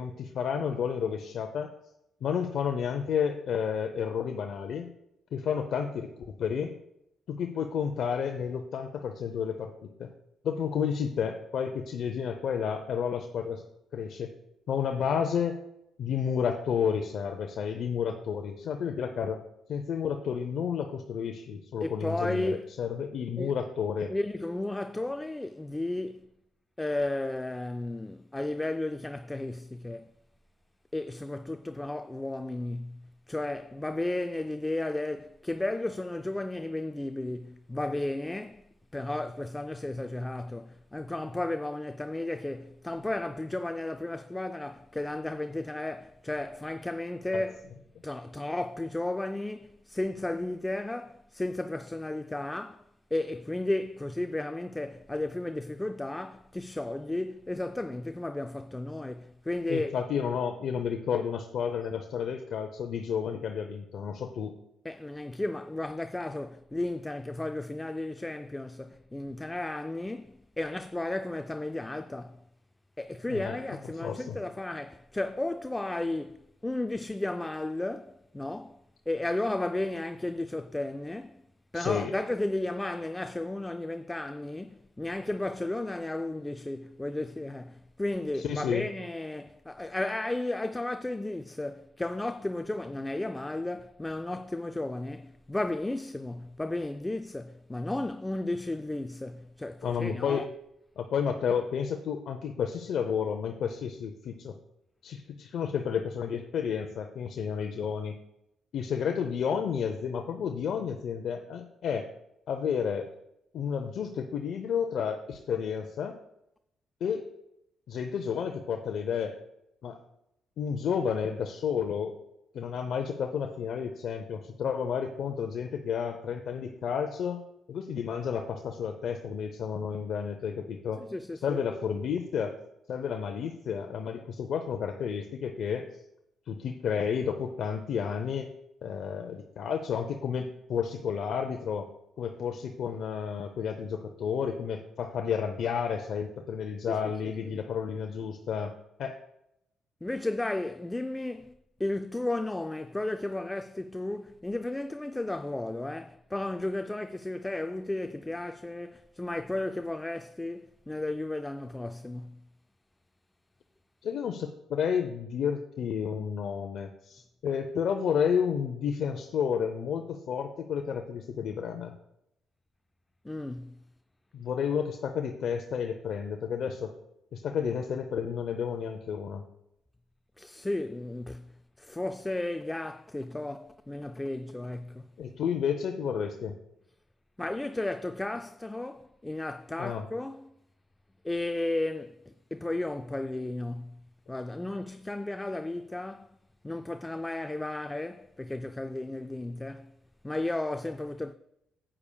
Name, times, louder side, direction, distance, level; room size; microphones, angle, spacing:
voice 1, 0.0-1.7 2.2-4.9 5.3-6.1 6.4-6.7 7.3-10.1 10.4-13.6 13.9-14.3 14.7-15.6 16.0-19.4 19.7-24.1 59.7-64.5 73.3-73.6 74.0-74.4 81.7-82.1 88.4-88.9 99.8-100.5 101.0-104.6 105.0-108.2 108.7-112.1 112.5-113.1 113.5-116.1 117.0-117.3 117.9-119.3 119.8-120.0 120.6-122.1 122.5-127.4 127.7-131.0 131.4-132.6 132.9-135.9 136.5-138.5 138.8-141.9 142.2-149.2 164.0-171.9 174.3-176.9 177.3-179.4 185.2-186.5 189.8-190.0, left 7 dB, 65° left, 0.6 m, -31 dB
voice 2, 21.8-22.7 23.4-23.5 24.1-26.3 26.8-30.1 30.9-47.7 48.0-52.8 53.1-59.9 64.8-72.4 73.0-78.8 79.1-81.4 81.7-100.5 131.0-131.6 146.9-147.0 150.0-162.4 173.2-173.8 180.4-185.1 187.4-190.5 191.2-194.0 194.3-196.4 196.6-199.9 200.2-201.3, left 2 dB, 15° left, 0.3 m, -34 dB
12.0 x 8.6 x 2.3 m
cardioid pair, 90°, 0 cm